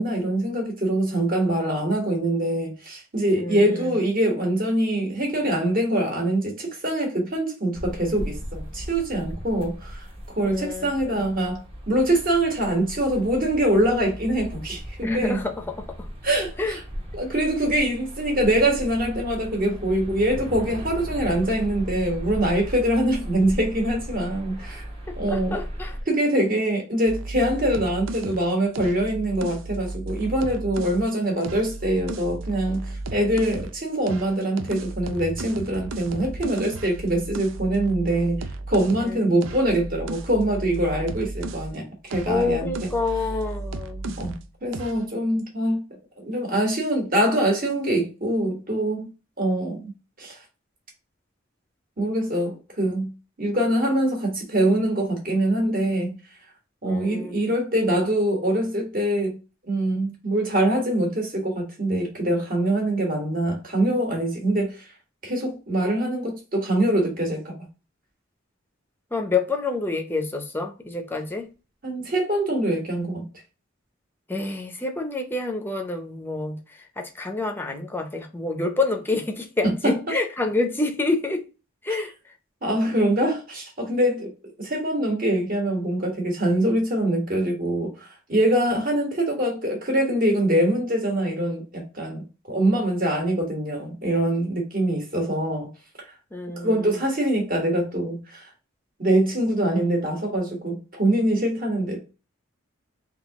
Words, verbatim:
나 이런 생각이 들어서 잠깐 말을 안 하고 있는데 이제 얘도 음. 이게 완전히 해결이 안 된 걸 아는지 책상에 그 편지 봉투가 계속 있어. 치우지 않고 그걸 음. 책상에다가 물론 책상을 잘 안 치워서 모든 게 올라가 있긴 해 거기. 근데 아 그래도 그게 있으니까 내가 지나갈 때마다 그게 보이고 얘도 거기에 하루 종일 앉아 있는데 물론 아이패드를 하느라 앉아 있긴 하지만 어 그게 되게 인제 걔한테도 나한테도 마음에 걸려 있는 것 같아 가지고 이번에도 얼마 전에 마더스데이여서 그냥 애들 친구 엄마들한테도 보내고 내 친구들한테 뭐 해피 마더스데이 이렇게 메시지를 보냈는데 그 엄마한테는 못 음. 보내겠더라고. 그 엄마도 이걸 알고 있을 거 아니야 걔가 얘한테. 그러니까. 어 그래서 좀 아 좀 아쉬운 나도 아쉬운 게 있고 또 어 모르겠어. 그 육아는 하면서 같이 배우는 것 같기는 한데 어 이 음. 이럴 때 나도 어렸을 때 음 뭘 잘하진 못했을 것 같은데 이렇게 내가 강요하는 게 맞나 강요가 아니지. 근데 계속 말을 하는 것도 강요로 느껴질까 봐. 한 몇 번 정도 얘기했었어? 이제까지? 한 세 번 정도 얘기한 것 같아. 에이 세 번 얘기한 거는 뭐 아직 강요는 아닌 것 같아. 뭐 열 번 넘게 얘기해야지 강요지. 아 그런가? 아 근데 세 번 넘게 얘기하면 뭔가 되게 잔소리처럼 느껴지고 얘가 하는 태도가 그 '그래 근데 이건 내 문제잖아.' 이런 약간 엄마 문제 아니거든요. 이런 느낌이 있어서 그건 또 음. 사실이니까 내가 또 내 친구도 아닌데 나서 가지고 본인이 싫다는데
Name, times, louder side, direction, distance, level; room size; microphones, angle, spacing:
voice 1, 0.0-10.0 10.3-11.6 11.9-15.4 16.2-16.8 17.1-24.8 25.2-25.6 26.1-42.9 44.2-44.3 44.6-45.8 46.2-49.1 49.4-49.9 50.2-50.4 52.0-53.1 53.4-56.1 56.8-59.4 59.6-64.8 65.2-67.6 71.8-73.3 79.8-80.0 82.6-84.3 84.6-95.7 96.6-98.5 99.0-102.0, right 1 dB, 45° right, 1.5 m, -24 dB
voice 2, 3.3-4.0 10.4-11.2 15.0-16.1 16.6-16.8 25.1-26.0 38.9-39.3 42.3-44.1 56.8-57.5 69.1-71.5 74.3-81.5 81.8-82.1 96.3-97.0, left 3 dB, 10° left, 0.6 m, -28 dB
sound 1, 7.7-26.0, equal, 30° right, 1.0 m, -36 dB
sound 2, 27.1-31.0 31.4-33.8 34.1-41.7 42.1-44.4 44.7-45.0, right 2 dB, 80° right, 0.5 m, -34 dB
3.6 x 2.8 x 3.5 m
head